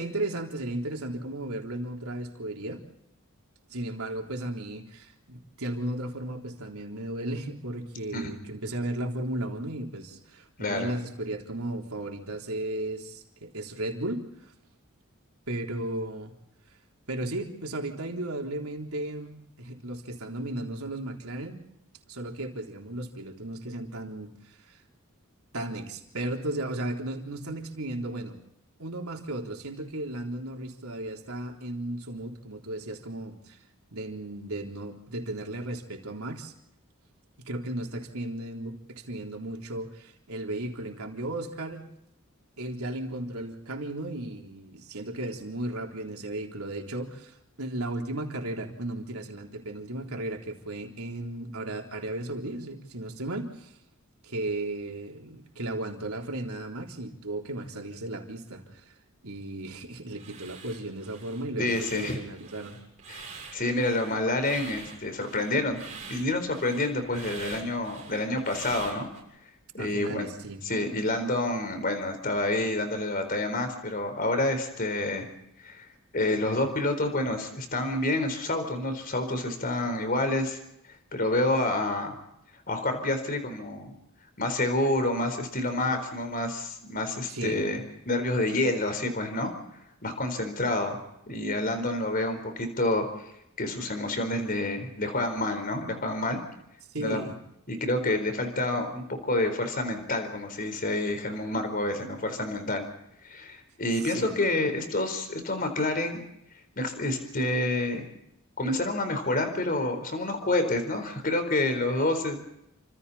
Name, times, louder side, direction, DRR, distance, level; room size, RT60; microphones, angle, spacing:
voice 1, 0.0-2.8 3.7-14.3 15.5-16.3 17.1-21.6 22.1-24.8 25.5-28.4 28.8-33.6 33.9-36.5 37.4-41.9 42.6-53.7 54.2-59.0 59.2-62.8 69.8-70.6 87.3-87.6 96.9-97.4 104.0-104.3, right 1 dB, 85° right, 1 dB, 3.7 m, -35 dB
voice 2, 10.6-10.9 61.6-62.2 63.1-69.1 69.7-70.3 70.6-75.3 75.6-75.9 76.1-80.6 81.1-82.1 82.7-83.9 84.4-89.5 90.0-91.0 91.3-93.1 93.6-96.4 96.9-97.2 97.7-102.9 103.2-106.2 106.8-108.1 108.6-112.4, left 2 dB, 40° left, 7 dB, 4.3 m, -28 dB
sound 1, 60.1-69.2, right 5 dB, 35° right, 7.1 m, -45 dB
28.5 x 26.5 x 4.3 m, 0.81 s
head